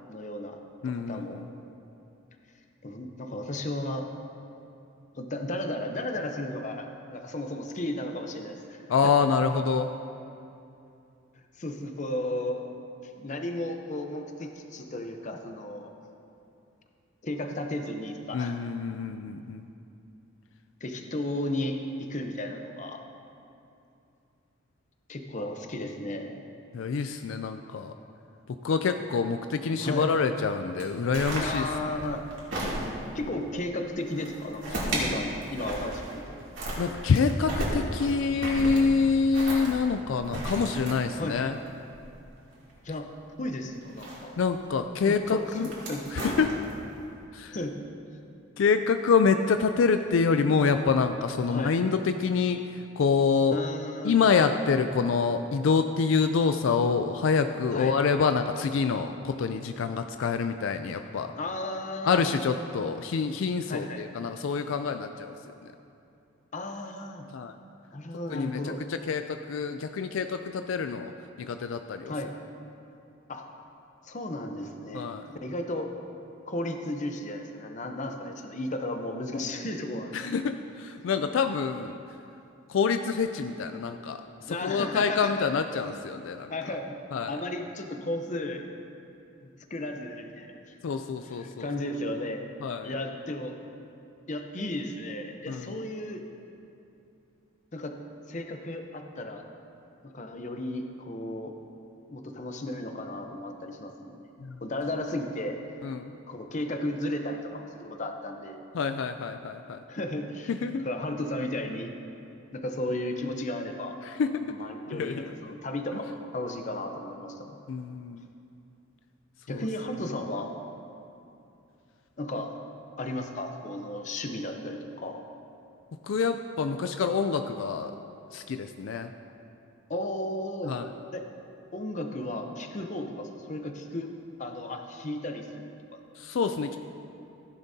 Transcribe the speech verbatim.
のような方も、うん、なんか私はだだらだらだらだらするのがなんかそもそも好きなのかもしれないです。ああ、なるほど。そうそう、こう何もこう目的地というかその計画立てずにとか、うんうんうんうん、適当に行くみたいなのが結構好きですね。いや、いいっすね。なんか僕は結構目的に縛られちゃうんで、はい、羨ましいっすね。結構計画的ですか？なんか今は計画的なのかな、かもしれないですね。はい、いや、ぽいですよ。なんか計画計画をめっちゃ立てるっていうよりも、やっぱなんかそのマインド的にこう、今やってるこの移動っていう動作を早く終わればなんか次のことに時間が使えるみたいに、やっぱある種ちょっと貧相っていうか、なんかそういう考えになっちゃうんですよね。ああ、はい。特にめちゃくちゃ計画、逆に計画立てるの苦手だったりはする。はい、あ、そうなんですね。はい、意外と効率重視じゃないですか。な、なんですかね、ちょっと言い方がもう難しいところなんか多分効率フェチみたいな、なんかそこが快感みたいになっちゃうんですよね。なんか、はい、あまりちょっと工数作らずみたいな、そうそうそうそう感じですよね。はい、いやでもいやいいですね。いや、うん、そういうなんか性格あったらなんかよりこうもっと楽しめるのかなともあったりしますもんね。こうだらだらすぎて、うん、こう計画ずれたりとかもすることあったんで、はいはいはいはいはい。ハルトさんみたいに。なんかそういう気持ちがあれば、まあ、よりその旅とかも楽しいかなと思いました。うん、逆にハルトさんはなんかありますか？この趣味だったりとか。僕やっぱ昔から音楽が好きですね。おお、はい。え、音楽は聴く方とか、それか聴くあのあ弾いたりするとか。そうですね。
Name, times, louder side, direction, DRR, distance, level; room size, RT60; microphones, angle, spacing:
voice 1, 0.1-0.6 0.9-1.4 2.8-4.1 5.1-9.1 11.6-12.6 13.0-15.9 17.2-18.6 20.8-23.0 25.1-26.4 29.7-30.1 31.4-32.3 33.1-36.4 41.2-41.4 42.8-43.1 43.4-44.4 45.1-46.0 47.5-47.8 51.5-51.7 53.5-54.2 57.7-57.9 61.3-62.2 63.7-64.0 66.5-67.2 67.9-68.8 72.1-72.3 73.3-73.5 74.0-75.1 75.4-75.9 76.5-80.2 84.4-85.5 85.9-86.0 86.5-88.6 89.4-90.7 91.2-92.5 92.8-93.5 94.3-96.2 97.7-98.0 98.3-99.4 100.0-101.5 102.1-104.3 104.6-105.6 106.3-108.6 109.9-110.5 110.8-111.9 112.5-113.9 114.5-117.6 119.5-120.5 122.2-122.5 123.0-125.2 129.9-130.8 131.1-131.3 131.7-134.1 134.4-136.0, left 1 dB, 35° left, 5 dB, 0.7 m, -34 dB
voice 2, 0.8-1.5 8.9-9.9 18.3-19.7 26.7-27.9 28.6-31.7 36.8-41.6 44.4-45.7 46.1-46.5 47.3-47.6 48.6-52.6 53.0-53.6 54.0-61.3 62.0-65.3 67.3-67.5 68.3-68.6 69.1-71.1 71.4-72.1 74.9-75.2 80.1-80.4 80.8-82.0 82.7-84.2 84.5-86.5 87.1-87.4 90.8-91.7 92.6-92.9 95.5-95.8 104.4-104.5 105.8-106.1 108.7-109.8 110.5-110.8 114.0-114.5 114.9-115.3 117.7-118.3 119.5-119.7 126.0-127.9 128.3-129.1 130.7-130.9 136.2-136.8, left 5 dB, 75° left, 8 dB, 0.4 m, -26 dB
sound 1, 30.8-33.2 34.1-35.1 35.4-36.3 36.5-42.7 43.8-44.6 45.4-46.9, right 1 dB, 65° right, 2.6 m, -34 dB
15.0 x 10.5 x 2.8 m, 2.7 s
head